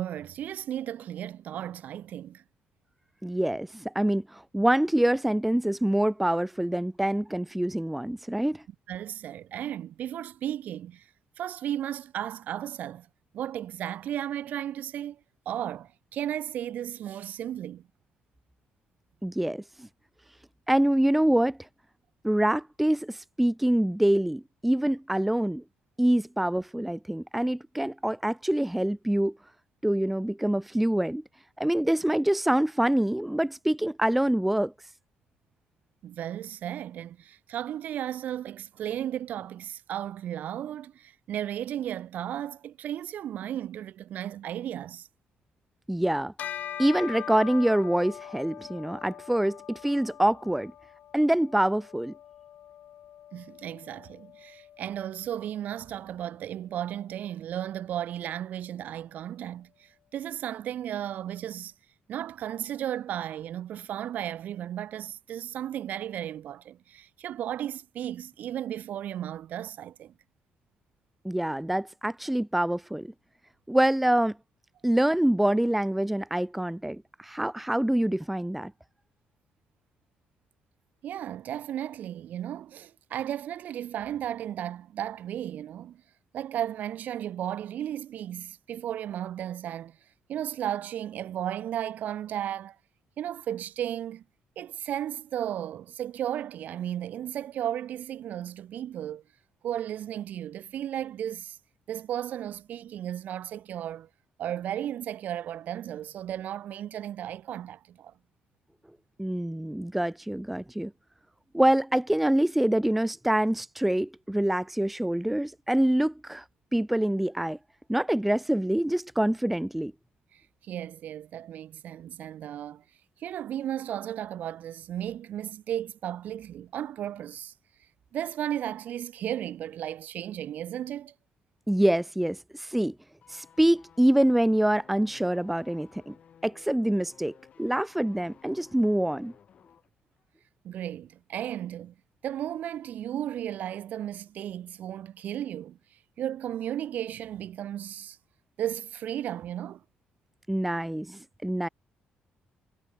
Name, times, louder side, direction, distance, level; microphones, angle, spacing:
voice 1, 0.0-2.4 8.9-11.1 11.4-13.1 13.3-17.9 36.0-45.1 53.3-61.7 62.1-70.1 81.0-86.0 86.3-90.0 90.3-92.8 93.2-94.2 94.6-99.2 99.6-101.6 101.9-104.1 104.4-108.1 120.3-122.8 123.2-127.5 128.1-131.1 140.6-141.9 142.2-145.8 146.2-148.2 148.6-149.8, right 11 dB, 60° right, 4.2 m, -34 dB
voice 2, 3.2-8.6 19.2-19.9 20.7-21.6 22.2-25.6 26.0-29.3 29.8-31.2 31.6-34.7 45.9-46.3 46.8-50.7 51.1-52.1 71.2-73.1 73.7-74.3 74.8-78.7 109.2-110.9 111.5-116.4 116.7-117.6 117.9-119.9 131.7-132.9 133.3-136.1 136.4-139.3 150.5-151.7, right 1 dB, 5° right, 0.5 m, -25 dB
Bell, 46.4-56.1, left 11 dB, 60° left, 1.3 m, -43 dB
sound 1, 133.2-139.9 140.2-140.3, left 8 dB, 45° left, 5.7 m, -57 dB
cardioid pair, 160°, 3 cm